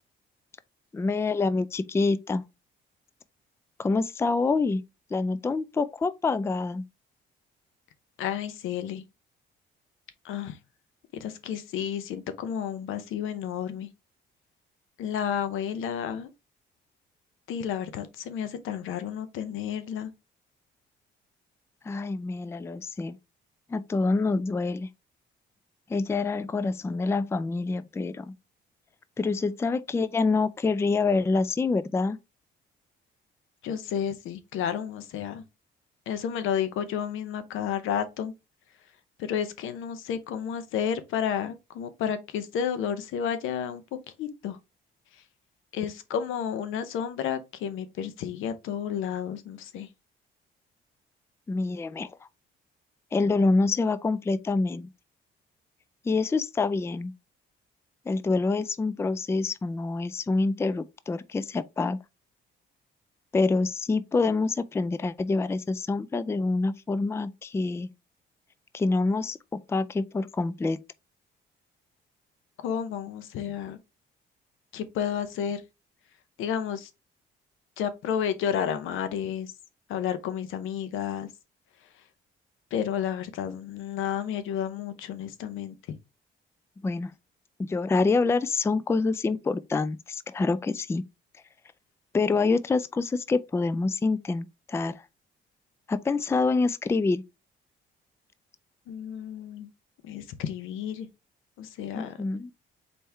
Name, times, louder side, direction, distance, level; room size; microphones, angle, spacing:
voice 1, 0.9-2.5 3.8-4.8 5.1-6.8 21.8-23.2 23.7-24.9 25.9-28.3 29.2-32.2 51.5-52.2 53.1-54.9 56.0-57.1 58.1-62.0 63.3-67.9 68.7-69.4 69.7-70.8 86.8-87.1 87.6-91.0 92.1-95.0 95.9-97.2 101.9-102.5, left 3 dB, 15° left, 0.3 m, -26 dB
voice 2, 8.2-9.0 10.2-10.6 11.2-13.9 15.0-16.3 17.5-20.1 33.6-35.4 36.1-38.3 39.2-43.8 44.2-44.6 45.7-49.9 72.6-73.8 74.7-75.6 76.4-76.9 77.8-79.5 79.9-81.3 82.7-85.7 98.9-99.7 100.0-101.1 101.6-102.2, left 8 dB, 85° left, 0.8 m, -31 dB
4.2 x 3.5 x 3.3 m
cardioid pair, 90°, 20 cm